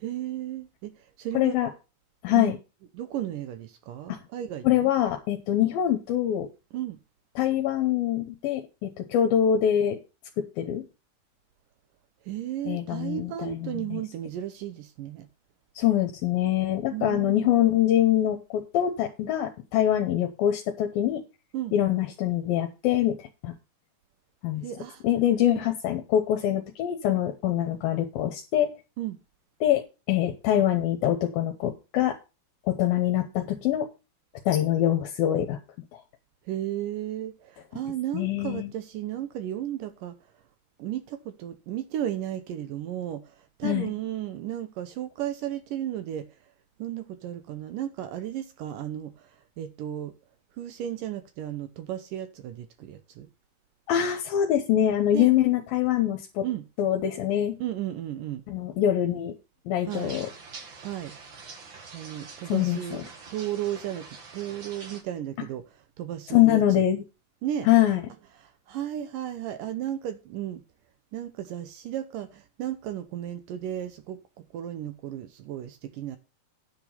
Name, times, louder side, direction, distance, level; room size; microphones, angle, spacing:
voice 1, 0.0-1.6 2.3-2.5 2.9-4.9 6.7-7.0 12.2-15.3 16.9-17.7 21.5-21.7 24.6-25.0 29.0-29.2 36.5-40.2 40.8-46.3 46.8-50.1 50.6-53.3 55.1-55.3 56.4-56.7 57.6-58.4 59.9-60.1 60.8-61.2 61.9-63.0 63.3-65.7 66.0-66.9 67.4-67.7 68.4-70.6 71.1-74.2 74.5-76.2, right 11 dB, 75° right, 2.3 m, -34 dB
voice 2, 1.3-1.7 2.2-2.6 4.1-4.2 4.6-6.5 7.4-10.0 10.4-10.8 12.7-14.0 15.8-21.2 21.7-23.5 24.4-24.6 25.0-28.7 29.6-29.8 30.1-32.2 32.7-33.9 34.5-35.6 35.9-36.0 38.1-38.7 43.6-43.9 53.9-56.4 56.8-57.5 58.5-59.3 59.7-60.3 62.5-62.8 66.3-67.0 67.7-68.0, left 11 dB, 75° left, 2.7 m, -24 dB
sound 1, 59.9-65.0, right 4 dB, 45° right, 1.7 m, -45 dB
10.0 x 6.7 x 5.6 m
omnidirectional pair, 4.3 m